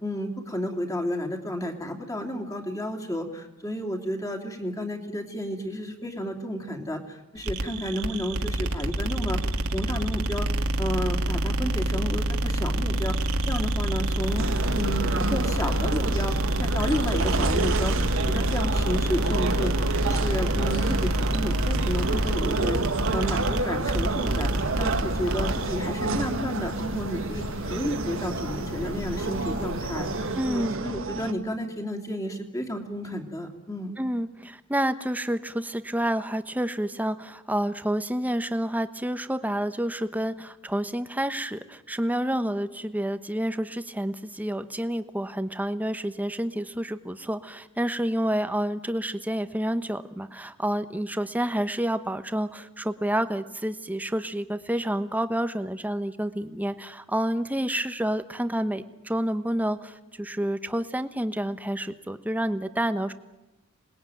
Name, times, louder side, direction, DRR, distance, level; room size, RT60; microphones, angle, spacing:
voice 1, 0.0-9.4 9.7-10.5 10.8-14.5 14.8-16.3 16.6-17.9 18.3-19.7 20.0-22.8 23.1-30.1 30.5-33.9, equal, 15° left, 3 dB, 3.0 m, -31 dB
sound 1, 7.4-25.6, right 1 dB, 85° right, 2.4 m, -27 dB
sound 2, 14.2-30.8, left 3 dB, 70° left, 0.8 m, -38 dB
sound 3, 14.4-31.3, right 3 dB, 65° right, 1.6 m, -30 dB
voice 2, 30.3-30.8 34.0-63.1, right 1 dB, 5° right, 10 dB, 1.0 m, -29 dB
27.0 x 20.5 x 9.3 m, 1.1 s
head